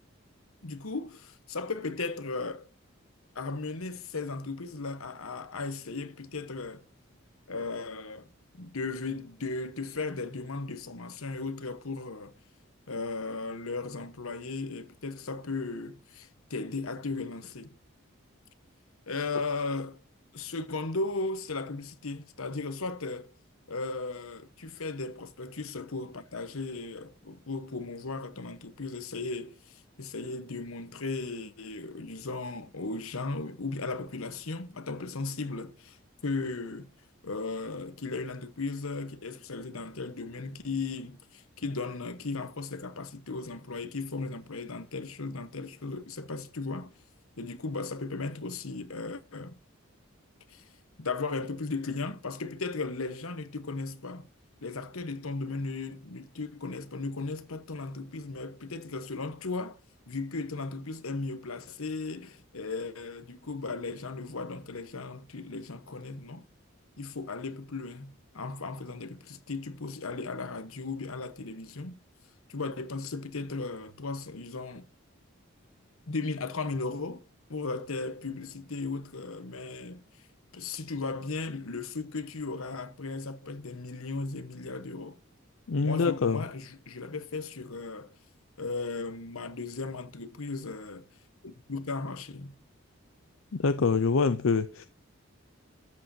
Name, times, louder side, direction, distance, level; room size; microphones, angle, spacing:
voice 1, 0.6-2.7 3.3-6.8 7.5-8.3 8.6-12.3 12.9-17.7 19.1-20.0 20.3-23.3 23.7-36.0 36.2-36.9 37.2-46.9 47.4-49.5 50.5-50.6 51.0-54.3 54.6-59.8 60.1-66.4 67.0-72.0 72.5-74.9 76.1-77.2 77.5-80.0 80.5-85.2 85.8-88.1 88.6-91.1 91.4-92.5, left 3 dB, 90° left, 1.1 m, -36 dB
voice 2, 85.7-86.4 93.5-94.9, left 4 dB, 70° left, 0.5 m, -25 dB
13.5 x 7.7 x 2.8 m
head